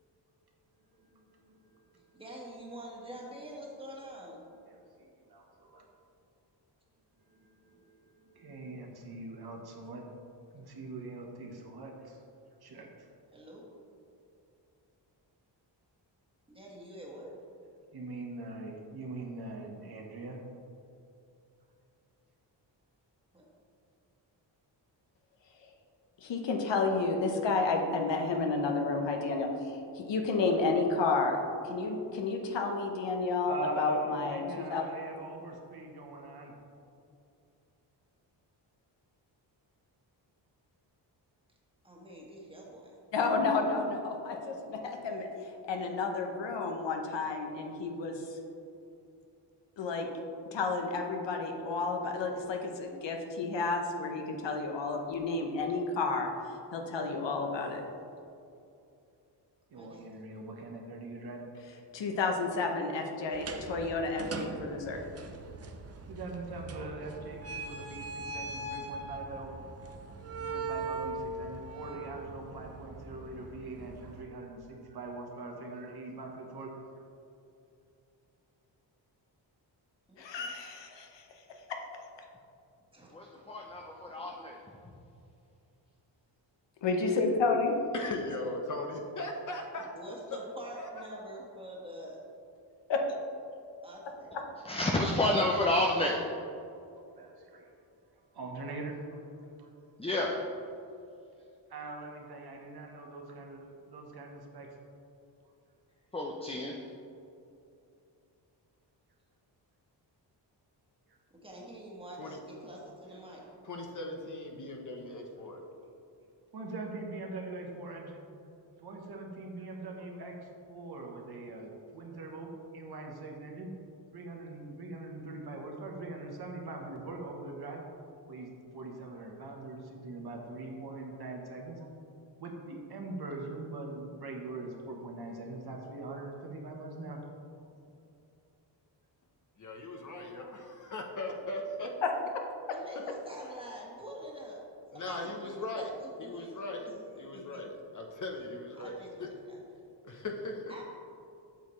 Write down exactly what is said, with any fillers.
Gang, you want to jump in? What's going on? Okay, M C U out select. M C U A L T select. Checked. Hello? Gang, you at what? You mean, uh, you mean, uh, Andrea? He can tell you, this guy, I, I met him in another room. Hi, Daniel. He, you can name any car. Can you can you tell me, Danielle, uh, about my two thousand? I have overspeed going on. Oh, man, this your boy. No, no, no, no. I just met him in another room one time, and he was like telling everybody all about it. It's like it's a gift he has where he can tell you all of, you name any car, he'll tell you all about it. What kind of car do you drive? two thousand seven F J, Toyota F J Cruiser. two thousand seven Toyota F J Cruiser with a V six engine, three point five L, three point five L V six engine, or the optional five point oh liter V eight engine, three hundred sixty-five horsepower, three hundred eighty pound-foot torque. What'd you say, Tony? Yo, Tony. What's the part number for the What's the part number for the alternator? Alternator? Yeah. Uh, let me tell you, I do not know those kind of those kind of specs. Code ten. We can't hear you, Mark. Get closer to the mic. twenty seventeen B M W X four. twenty seventeen B M W X four engine, twenty seventeen B M W X four with a uh, twin turbo inline six engine, three hundred, three hundred thirty-five horsepower, three hundred seventy pound per torque, all-wheel drive, weighs forty-seven hundred pounds, zero to sixty in about three point nine seconds. With the M version, but regular is four point nine seconds, top speed one hundred fifty-five miles an hour. Yeah, he was right. Nah, he was right. He was right. He was right. I'm telling you, he was right.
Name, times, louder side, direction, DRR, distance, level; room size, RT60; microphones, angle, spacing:
voice 1, 1.0-2.2 4.7-5.9 7.2-10.1 10.5-12.2 12.6-13.1 17.9-20.4 33.4-36.5 59.7-61.4 66.1-69.6 70.3-76.7 97.0-97.7 98.1-99.2 99.6-99.7 101.7-104.7 111.1-111.2 116.5-118.3 118.8-123.7 124.1-127.9 128.3-131.9 132.4-137.2, right 2 dB, 55° right, 1 dB, 1.2 m, -43 dB
voice 2, 2.1-4.4 13.3-13.6 16.5-17.3 23.3-23.4 41.8-43.0 59.7-60.0 80.1-80.5 82.9-83.1 84.2-84.3 89.8-92.2 93.8-94.4 111.4-113.5 142.7-144.6 144.9-146.6 146.9-147.5 148.7-149.8 150.7-150.8, right 1 dB, 10° right, -3 dB, 1.6 m, -46 dB
voice 3, 26.2-34.9 43.1-45.3 45.7-48.4 49.8-50.1 50.5-56.3 56.7-57.8 61.9-65.0 80.2-81.2 81.7-81.8 86.8-87.8 92.9-93.0 142.0-142.1, left 3 dB, 70° left, 3 dB, 1.0 m, -31 dB
Creak of metal gate, 63.3-74.2, right 3 dB, 35° right, 0.6 m, -41 dB
voice 4, 83.1-84.9 94.6-96.2 100.0-100.4 106.1-106.9, left 1 dB, 15° left, -1 dB, 0.5 m, -30 dB
voice 5, 87.9-90.0 90.8-90.9 112.2-112.4 113.6-115.6 139.6-141.9 144.9-145.9 146.2-146.9 147.2-148.9 149.2-149.3 150.0-150.7, left 2 dB, 45° left, 2 dB, 1.0 m, -39 dB
8.1 x 6.5 x 3.2 m, 2.7 s
cardioid pair, 105°, 44 cm